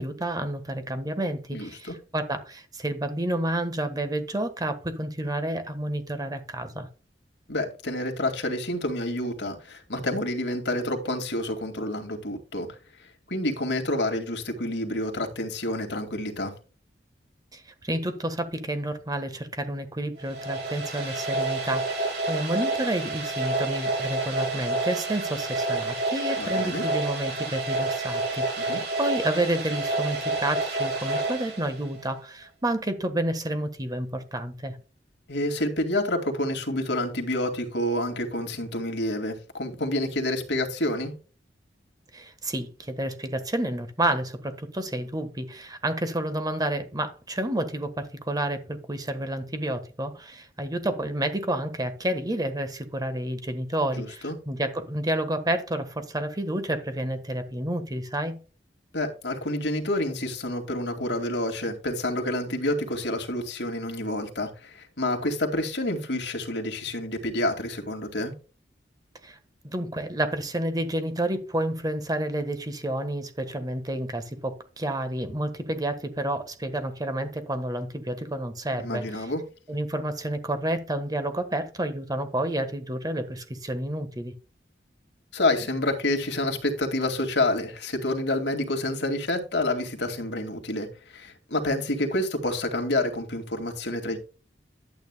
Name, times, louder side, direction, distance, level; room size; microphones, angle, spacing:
voice 1, 0.0-6.9 17.5-34.8 42.1-58.4 69.2-69.4 69.6-79.3 79.7-84.3, right 1 dB, 20° right, 1.3 m, -30 dB
voice 2, 1.5-2.0 7.5-12.7 13.3-16.5 26.4-26.8 28.6-28.8 35.3-41.1 54.0-54.4 58.9-68.3 78.8-79.4 85.3-94.2, left 1 dB, 80° left, 2.2 m, -28 dB
sound 1, 20.2-32.1, right 2 dB, 70° right, 5.8 m, -29 dB
11.5 x 8.9 x 2.2 m
head